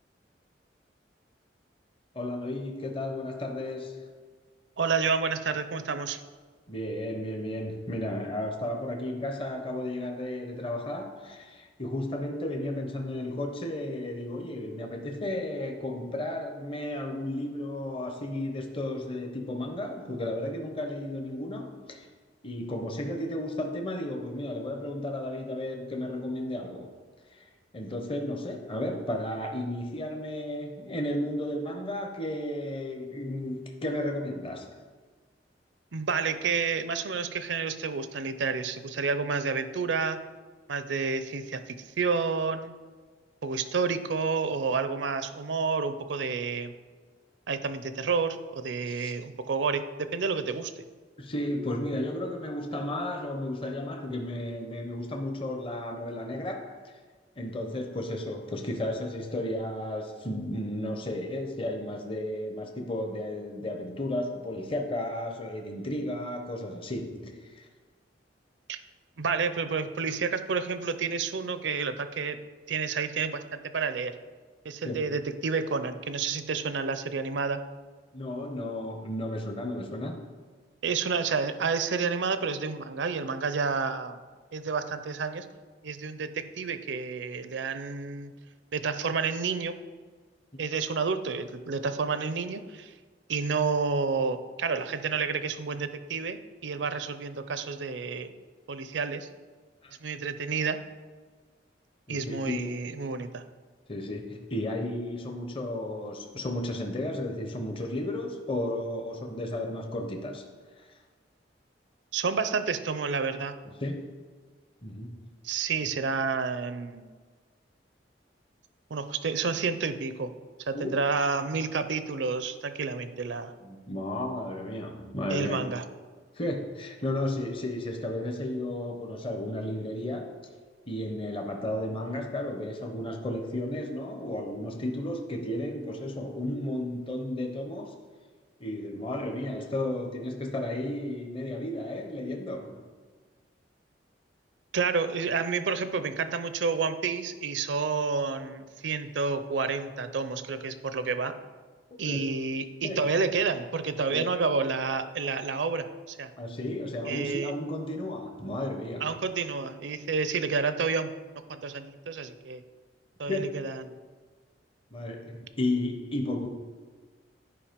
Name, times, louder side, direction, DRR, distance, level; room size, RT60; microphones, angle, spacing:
voice 1, 2.1-4.1 6.7-22.1 22.4-26.9 27.3-27.4 27.7-34.7 48.8-49.1 51.2-56.9 57.4-67.7 74.8-75.1 78.1-80.2 99.8-99.9 102.1-102.7 103.9-110.5 110.8-110.9 113.8-114.1 114.8-115.3 120.7-121.0 123.6-125.6 126.4-130.4 130.9-137.9 138.6-142.9 151.9-152.3 152.8-153.0 154.1-154.3 156.4-159.1 163.3-163.4 164.9-166.5, left 1 dB, 30° left, 4 dB, 0.8 m, -33 dB
voice 2, 4.8-6.2 35.9-40.2 40.7-42.7 43.4-46.7 47.5-50.7 68.7-68.8 69.2-72.4 72.7-74.1 74.6-77.6 80.8-84.2 84.5-85.5 85.8-88.3 88.7-89.7 90.6-92.9 93.3-98.3 98.7-99.3 100.0-100.8 102.1-103.4 112.1-113.6 115.4-117.1 118.9-120.3 120.7-123.5 125.3-125.8 144.7-151.3 152.0-156.3 157.0-157.5 159.0-161.1 161.5-162.6 163.2-163.8, right 5 dB, 75° right, 11 dB, 0.6 m, -30 dB
10.0 x 5.0 x 5.1 m, 1.5 s
head